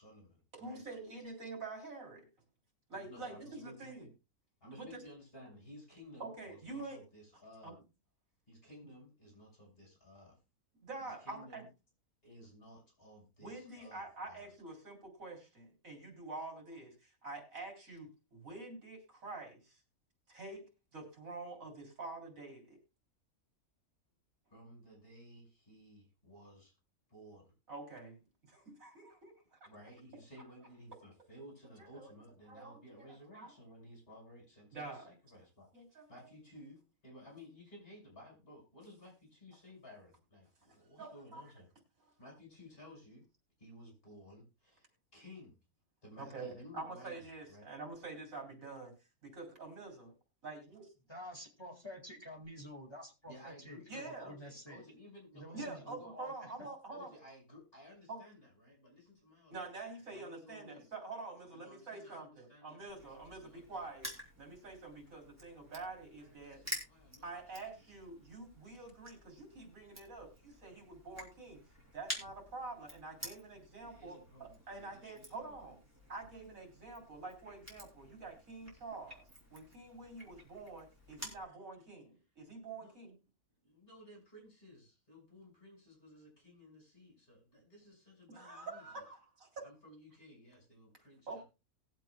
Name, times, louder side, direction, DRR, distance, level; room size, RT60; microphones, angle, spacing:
voice 1, 0.0-0.8 2.9-4.1 4.6-7.8 8.5-10.4 11.0-11.7 12.2-14.5 24.5-26.7 27.1-27.5 29.6-41.7 42.2-43.3 43.6-45.5 46.0-47.7 53.3-56.1 56.9-59.6 60.0-60.9 61.4-63.9 66.2-67.4 67.7-68.1 73.9-75.7 81.2-81.4 82.8-83.0 83.6-89.0 89.6-91.4, equal, 40° left, -2 dB, 6.0 m, -56 dB
voice 2, 0.5-2.3 2.9-4.1 4.7-5.0 6.2-7.0 7.6-7.7 10.8-11.7 13.4-19.8 20.3-20.6 20.9-22.8 27.7-28.2 28.4-29.7 31.8-32.1 32.5-32.8 33.1-33.5 34.7-35.1 35.7-36.1 41.0-41.4 46.2-48.9 49.2-50.1 50.4-50.9 53.9-54.3 55.5-57.1 58.1-58.2 59.5-64.1 64.4-66.6 67.2-71.6 71.9-75.8 76.1-79.2 79.5-83.2 88.4-89.6 91.3-91.4, right 3 dB, 60° right, 1 dB, 3.9 m, -47 dB
voice 3, 51.1-53.8 54.0-54.8 55.3-56.7, equal, 15° left, 0 dB, 2.1 m, -49 dB
Crushing, 62.9-81.4, equal, 10° right, 3.4 m, -50 dB
20.0 x 7.7 x 2.3 m, 0.28 s
omnidirectional pair, 1.6 m